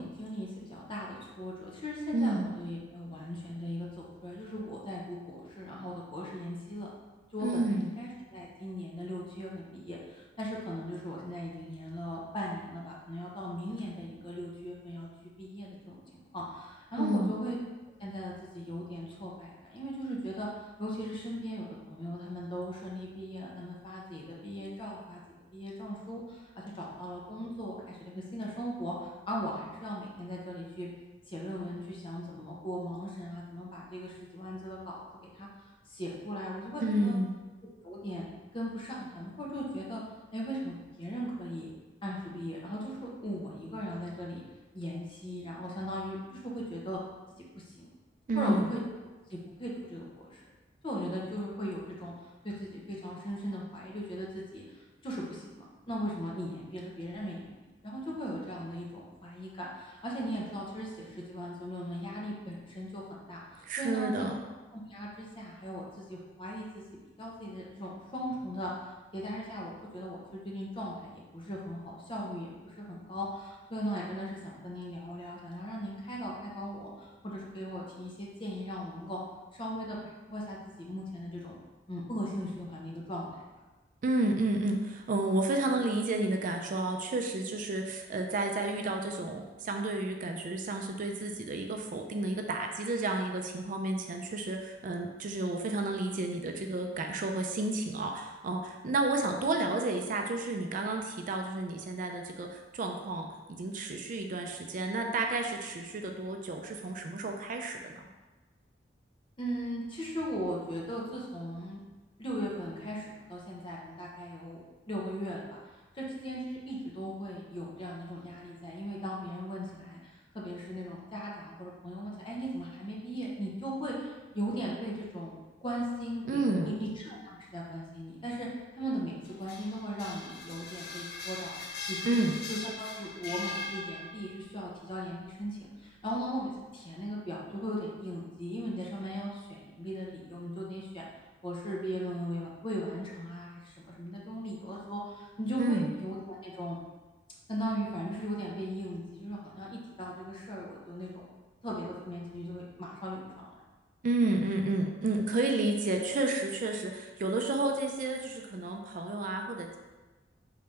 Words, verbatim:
经历一次比较大的挫折。其实现在我嗯。都也没有完全的一个走出来，就是我在读博士，然后我的博士延期了，就我本来应嗯。该是在今年的六七月份毕业，但是可能就是我现在已经延了半年了吧，可能要到明年的一个六七月份要去毕业的这种情况。然后我就嗯。会现在的自己有点挫败感，因为就是觉得尤其是身边有的朋友，他们都顺利毕业了，他们发自己的毕业照，发自己的毕业证书，而且找到了工作，开始了一个新的生活，而我还是要每天在这里去写论文，去想怎么过盲审啊，怎么把这个十几万字的稿子给它写出来，我就会觉得嗯。有点跟不上他们，或者就觉得，哎，为什么别人可以按时毕业，然后就是我一个人在这里延期，然后相当于就是会觉得自己不行，或者我会嗯。自己不配读这个博士。就我觉得就是会有这种对自己非常深深的怀疑，就觉得自己就是不行嘛，那为什么你延毕了，别人没延毕，然后就会有这样的一种怀疑感。而且你也知道，其实写十几万字论文压力本身就很大，所以呢，在是的。重压之下，还有我自己怀疑自己、比较自己的这种双重的叠加之下，我会觉得我其实最近状态也不是很好，效率也不是很高。所以呢，也真的是想跟您聊聊，想要让您开导开导我，或者是给我提一些建议，让我能够稍微地摆脱一下自己目前的这种，嗯，恶性循环的一个状态吧。嗯嗯嗯，嗯，我非常能理解你的感受啊。确实就是，呃，在在遇到这种相对于感觉像是对自己的一个否定的一个打击的这样一个情况面前，确实，嗯，就是我非常能理解你的这个感受和心情啊。嗯，那我想多了解一下，就是你刚刚提到，就是你现在的这个状况已经持续一段时间，那大概是持续了多久？是从什么时候开始的呢？嗯，其实我觉得自从六月份开始到现在大概有六个月了吧，这之间其实一直都会有这样的一种压力在。因为当别人问起来，特别是那种家长或者朋友问起来：“哎，你怎么还没毕业？”你就会有点被这种关心给你嗯。你知道他们是在关心你，但是他们的每次关心都会让你有点被戳到。以及嗯。就相当于我每次延毕是需要提交延毕申请，然后呢，我每次填那个表就会有点应激，因为你在上面要选延毕的理由，你就得选博士毕业论文未完未完成啊，还是什么什么的这种理由的时候，你就会嗯。有点那种相当于反正是有点被应激，就是好像一提到这个事儿，我就那种特别的负面情绪就会马上涌上来。嗯嗯嗯嗯，可以理解，确实确实，有的时候这些就是可能朋友啊，或者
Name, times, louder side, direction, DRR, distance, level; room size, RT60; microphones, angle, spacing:
voice 1, 0.0-6.9 7.3-15.1 15.4-16.0 16.3-17.6 18.0-20.5 20.8-25.2 25.5-30.9 31.3-35.5 35.9-37.2 37.8-38.2 38.5-40.0 40.3-41.7 42.0-44.4 44.7-47.0 47.4-47.5 47.7-47.9 48.3-48.8 49.3-50.4 50.8-57.4 57.8-64.3 64.7-66.8 67.2-68.7 69.1-79.2 79.5-81.6 81.9-83.4 109.4-111.8 112.2-115.6 115.9-125.4 125.6-128.5 128.7-131.5 131.9-132.2 132.5-141.1 141.4-146.8 147.5-151.3 151.6-153.5, equal, 30° left, -3 dB, 0.8 m, -38 dB
voice 2, 2.1-2.5 7.4-7.9 17.0-17.3 36.8-37.4 48.3-48.7 63.6-64.4 84.0-108.1 126.3-126.7 132.0-132.3 145.6-145.9 154.0-159.8, right 2 dB, 50° right, 3 dB, 0.4 m, -31 dB
sound 1, 129.2-134.4, left 3 dB, 60° left, 0.4 m, -40 dB
3.9 x 3.3 x 3.3 m, 1.2 s
head